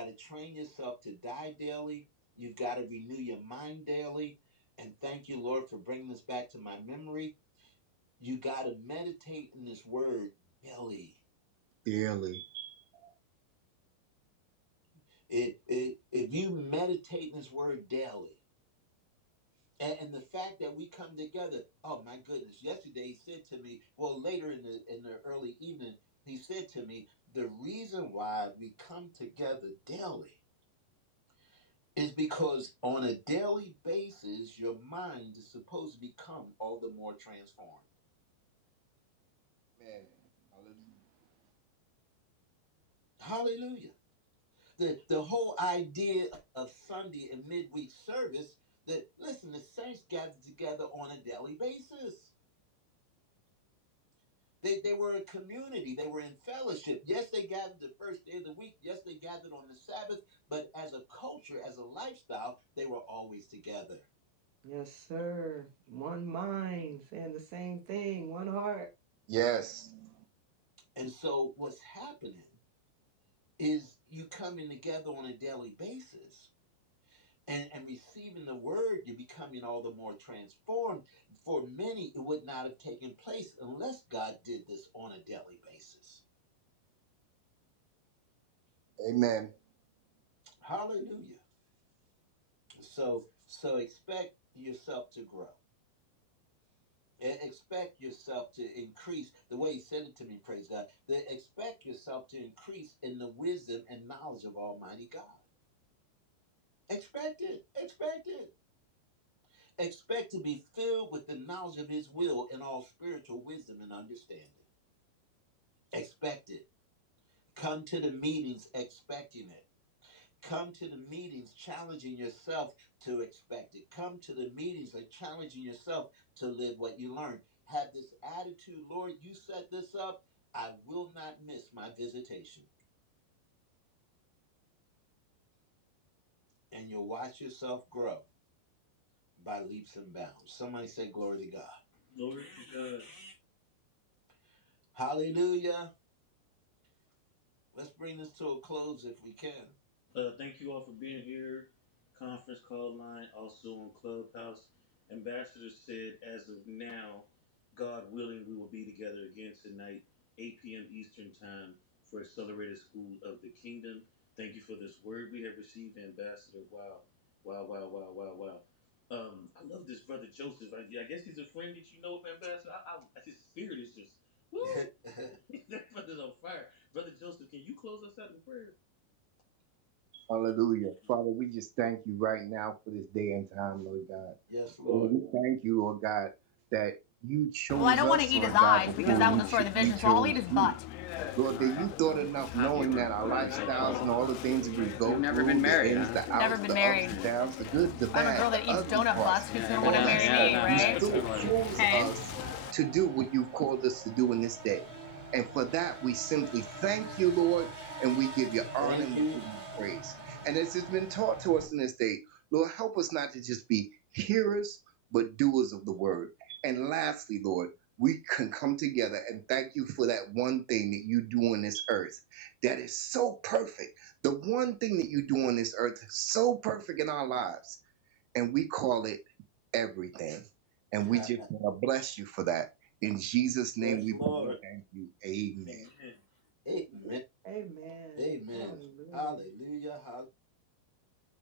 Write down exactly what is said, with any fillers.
to train yourself to die daily. You've got to renew your mind daily. And thank you, Lord, for bringing this back to my memory. You got to meditate in this word daily. Daily. It, it, if you meditate in this word daily, and, and the fact that we come together, oh my goodness, yesterday he said to me, well, later in the, in the early evening, he said to me, the reason why we come together daily is because on a daily basis, your mind is supposed to become all the more transformed. Man, hallelujah. Hallelujah. The, the whole idea of Sunday and midweek service, that, listen, the saints gathered together on a daily basis. They, they were a community. They were in fellowship. Yes, they gathered the first day of the week. Yes, they gathered on the Sabbath. But as a culture, as a lifestyle, they were always together. Yes, sir. One mind, saying the same thing. One heart. Yes. And so what's happening is you coming together on a daily basis and, and receiving the word, you're becoming all the more transformed. For many, it would not have taken place unless God did this on a daily basis. Amen. Hallelujah. So, so expect yourself to grow. Expect yourself to increase, the way he said it to me, praise God. The, expect yourself to increase in the wisdom and knowledge of Almighty God. Expect it. Expect it. Expect to be filled with the knowledge of his will and all spiritual wisdom and understanding. Expect it. Come to the meetings expecting it. Come to the meetings challenging yourself to expect it. Come to the meetings like challenging yourself to live what you learn. Have this attitude, Lord, you set this up. I will not miss my visitation. And you'll watch yourself grow by leaps and bounds. Somebody say glory to God. Glory to God. Hallelujah. Let's bring this to a close if we can. Uh, thank you all for being here. Conference call line, also on Clubhouse. Ambassador said, as of now, God willing, we will be together again tonight, eight p.m. Eastern Time, for Accelerated School of the Kingdom. Thank you for this word we have received, Ambassador. Wow, wow, wow, wow, wow, wow. Um, I love this brother Joseph. I, I guess he's a friend that you know, Ambassador. I, I, his spirit is just, woo. That brother's on fire. Brother Joseph, can you close us out in prayer? Hallelujah. Father, we just thank you right now for this day and time, Lord God. Yes, Lord. We thank you, Lord God, that you chose Well, I don't want to eat his eyes because that will destroy the vision, so I'll eat his butt. Lord, that you thought enough knowing that our lifestyles and all the things that we go through. Never been married. The outs, Never been the married. Ups, the downs, the good, the bad. I'm a girl that eats donut butts. Who's going to want to marry me, right? You okay. us to do what you've called us to do in this day. And for that, we simply thank you, Lord, and we give you honor and we give you praise. And as it's been taught to us in this day, Lord, help us not to just be hearers, but doers of the word. And lastly, Lord, we can come together and thank you for that one thing that you do on this earth that is so perfect. The one thing that you do on this earth is so perfect in our lives. And we call it everything. And we just want to bless you for that. In Jesus' name we pray. Thank you. Amen. Amen. Amen. Amen. Hallelujah. Hallelujah.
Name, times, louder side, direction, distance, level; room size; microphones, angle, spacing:
voice 1, 0.0-2.0 2.4-4.3 4.8-7.3 7.6-7.7 8.2-10.3 10.6-11.1 15.3-18.3 19.8-25.9 26.2-27.0 27.3-30.3 31.5-31.6 32.0-37.8 43.2-43.9 44.6-48.5 48.9-52.3 54.6-60.2 60.5-64.0 70.9-72.5 73.6-76.5 77.1-86.2 90.6-91.4 92.7-94.3 94.5-95.5 97.2-105.4 106.9-108.5 109.5-114.5 115.9-116.6 117.5-119.6 120.0-122.7 123.0-126.0 126.4-127.4 127.7-130.1 130.5-132.6 136.7-138.2 139.4-141.8 144.9-145.9 147.7-149.7 174.6-175.3 184.5-185.1 200.0-200.2 200.5-200.9 208.8-209.4 231.0-231.4 233.8-234.5 236.6-237.2 238.1-238.8 239.1-240.2, equal, 30° left, 0.5 m, -38 dB
voice 2, 11.9-12.8 39.8-40.1 40.6-40.7 69.3-70.1 89.0-89.5 180.1-184.4 184.9-186.3 186.7-190.8 191.4-199.5 199.8-202.2 202.7-204.9 205.3-212.2 212.5-213.9 214.1-214.8 215.1-217.7 218.0-227.8 228.4-229.2 229.7-230.4 230.9-232.7 233.0-235.9, right 12 dB, 85° right, 3.1 m, -31 dB
voice 3, 64.6-68.9 237.5-238.2 238.5-239.4, right 6 dB, 70° right, 3.1 m, -39 dB
voice 4, 142.1-143.4 150.1-151.7 152.1-154.7 155.1-157.3 157.7-160.0 160.4-161.8 162.1-164.0 164.4-167.0 167.4-168.6 169.1-174.2 174.5-174.9 175.5-178.7 235.7-236.2, left 6 dB, 55° left, 2.1 m, -44 dB
Conversation, 187.7-202.7, left 15 dB, 90° left, 2.3 m, -29 dB
sound 1, 200.6-211.7, right 2 dB, 30° right, 2.1 m, -44 dB
9.6 x 3.5 x 3.1 m
omnidirectional pair, 5.3 m